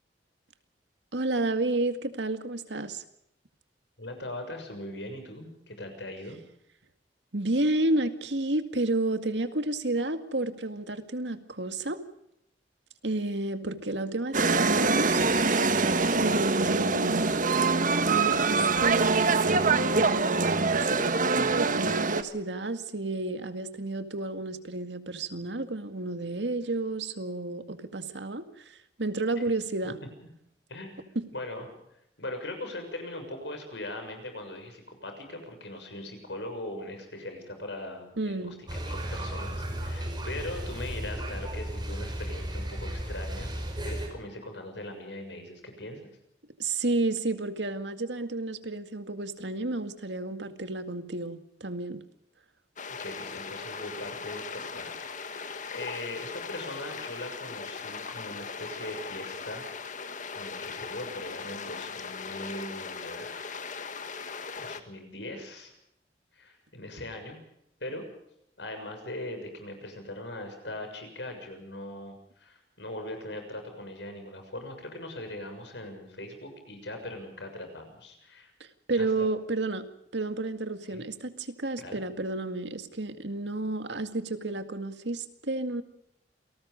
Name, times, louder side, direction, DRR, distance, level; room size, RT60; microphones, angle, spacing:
voice 1, 1.1-3.0 7.3-12.0 13.0-15.3 16.1-17.3 18.0-30.0 31.2-31.3 38.2-38.6 46.6-52.0 78.9-79.9 80.1-85.8, right 2 dB, 85° right, 9 dB, 2.1 m, -31 dB
voice 2, 4.0-6.4 29.4-29.5 30.7-31.0 31.3-43.5 43.8-46.0 53.0-59.6 60.3-63.6 64.6-65.7 66.3-67.4 67.8-68.0 68.6-78.5 78.9-79.3 80.9-81.0 81.8-82.0, left 1 dB, 85° left, 6 dB, 6.8 m, -40 dB
sound 1, 14.3-22.2, right 4 dB, 50° right, 1.4 m, -24 dB
sound 2, 38.7-44.1, right 1 dB, 25° right, 5.7 m, -34 dB
sound 3, 52.8-64.8, left 5 dB, 45° left, 1.6 m, -39 dB
28.5 x 19.0 x 5.3 m, 0.77 s
head